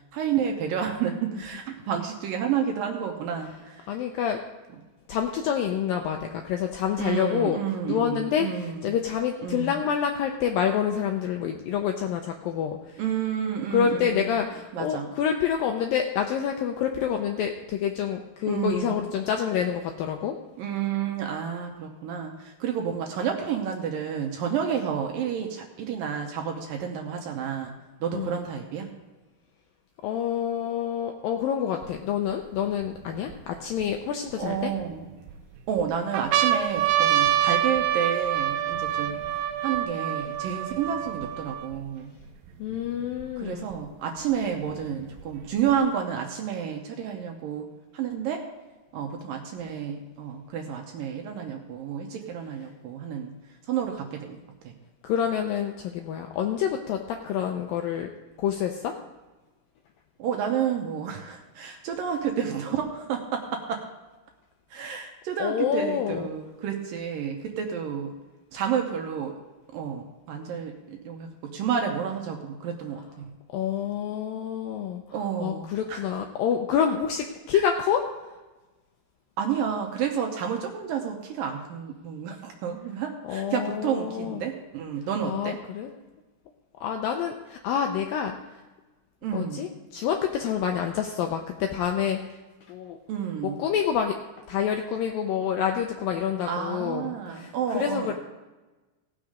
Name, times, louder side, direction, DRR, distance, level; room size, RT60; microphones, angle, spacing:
voice 1, 0.1-3.9 7.0-8.9 9.4-9.8 13.0-14.4 14.7-15.1 18.5-19.1 20.6-27.7 28.0-28.9 34.4-35.1 35.7-39.2 39.6-42.1 43.4-47.7 47.9-48.4 48.9-53.3 53.7-54.4 54.6-54.7 60.2-63.8 64.7-68.1 68.5-69.3 69.7-73.0 75.1-76.0 77.5-77.6 79.4-85.6 89.2-89.7 93.1-93.6 96.5-98.1, right 8 dB, 70° right, 3 dB, 2.3 m, -30 dB
voice 2, 3.9-4.4 5.1-7.6 7.9-13.0 13.7-20.3 28.1-28.3 30.0-34.7 42.6-43.7 55.0-58.1 58.4-58.9 65.4-66.3 73.5-75.0 75.4-78.0 83.3-84.4 85.2-85.9 86.8-88.3 89.3-92.4 92.7-93.0 93.4-94.2 94.5-98.1, left 8 dB, 80° left, 4 dB, 2.0 m, -27 dB
sound 1, 31.8-31.9 32.6-33.8 34.6-35.3 35.8-35.9 36.1-41.8 42.5-42.6 42.7-43.7 44.7-45.7, right 11 dB, 90° right, 2.1 m, -26 dB
17.5 x 6.4 x 5.0 m, 1.2 s
omnidirectional pair, 4.7 m